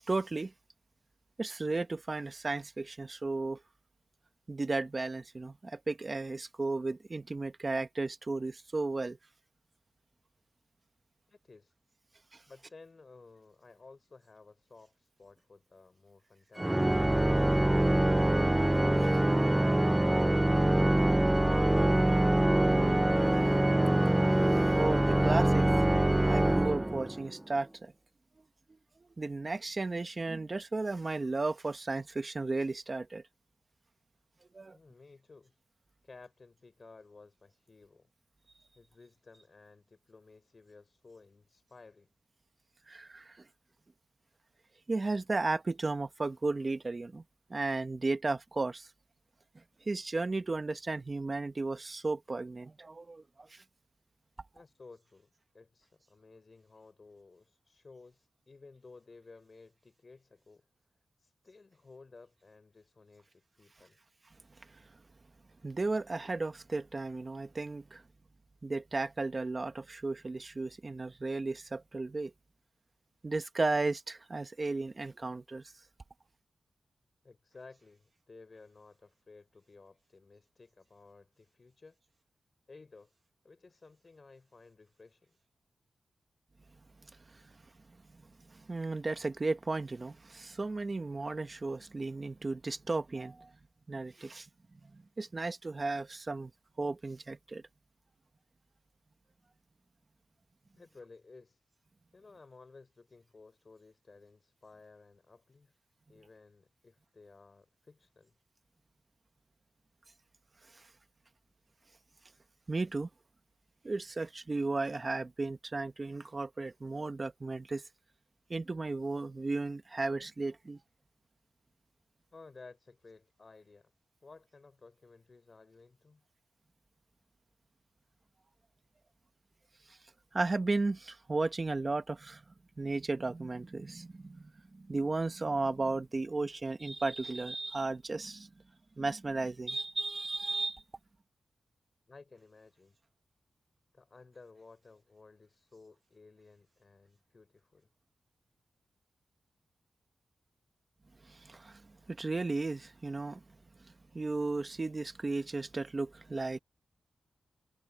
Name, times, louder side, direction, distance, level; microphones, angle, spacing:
voice 1, 0.1-0.5 1.4-3.6 4.5-9.2 24.3-24.4 24.7-25.7 26.3-27.9 29.2-33.2 34.5-34.8 42.9-43.4 44.9-47.2 47.5-48.9 49.8-53.6 64.7-64.8 65.6-68.0 68.6-72.3 73.2-75.7 88.5-93.5 93.9-94.5 94.9-96.5 96.8-97.6 110.8-110.9 112.7-113.1 113.8-117.8 118.5-120.8 130.3-132.4 132.8-138.5 139.0-140.8 151.3-151.8 152.1-153.4 154.1-156.6, right 3 dB, 40° right, 1.6 m, -34 dB
voice 2, 11.3-11.7 12.5-18.8 34.7-35.5 36.0-38.1 38.8-42.1 54.5-60.6 61.2-64.0 77.2-82.0 82.7-83.1 83.4-85.4 100.7-101.6 102.1-105.7 106.1-108.3 122.3-123.9 124.2-126.2 142.1-143.0 143.9-147.9, left 3 dB, 45° left, 3.9 m, -56 dB
Organ, 16.6-27.3, right 1 dB, 15° right, 0.4 m, -25 dB
cardioid pair, 75°, 0 cm